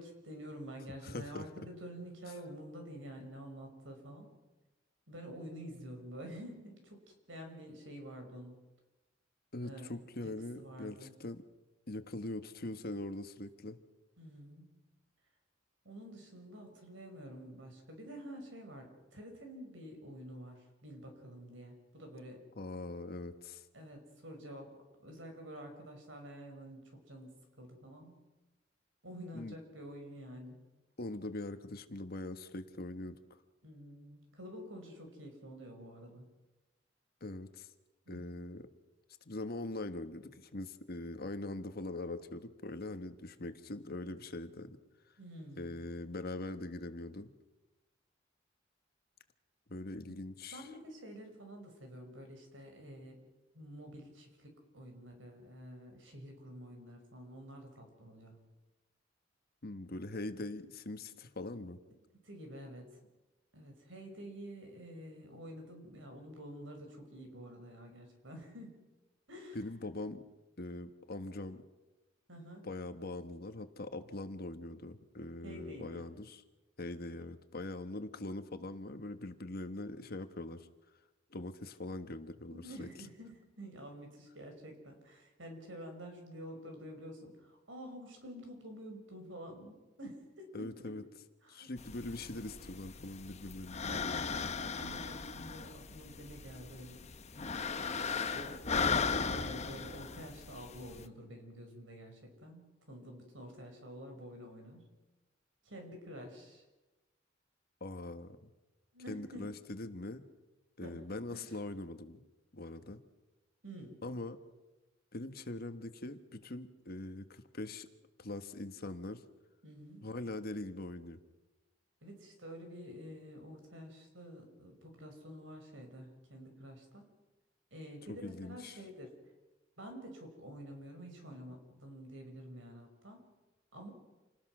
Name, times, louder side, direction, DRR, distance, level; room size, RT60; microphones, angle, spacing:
voice 1, 0.0-4.3 5.1-7.0 7.3-8.6 9.6-9.9 10.2-11.1 14.2-14.7 15.8-22.4 23.7-28.2 29.0-30.6 33.6-36.3 38.1-38.3 45.2-45.9 50.5-53.3 53.5-58.4 62.2-63.0 63.5-68.7 69.3-69.6 72.3-72.7 75.4-76.0 82.5-90.7 91.4-91.7 93.9-97.0 98.3-98.7 99.2-104.9 105.6-106.6 108.9-109.5 110.8-111.0 111.3-111.6 113.6-114.0 119.6-120.1 122.0-127.1 127.7-129.2 129.8-133.2 133.7-133.9, equal, 85° right, 4 dB, 5.6 m, -49 dB
voice 2, 1.0-1.5 9.5-11.4 11.9-13.8 22.6-23.7 29.3-29.5 31.0-33.2 37.2-37.7 38.1-38.7 39.2-44.8 45.6-47.3 49.7-50.6 59.6-61.8 69.5-70.2 70.6-71.6 72.6-76.4 76.8-80.7 81.3-82.9 90.5-91.0 91.5-94.0 107.8-108.5 109.1-110.2 110.8-112.2 112.5-113.0 114.0-114.4 115.1-117.9 118.2-119.2 120.0-121.2 128.1-128.8, left 2 dB, 55° left, 9 dB, 1.4 m, -42 dB
sound 1, 91.8-101.1, left 5 dB, 35° left, 1.0 m, -37 dB
28.5 x 19.5 x 6.2 m, 1.1 s
head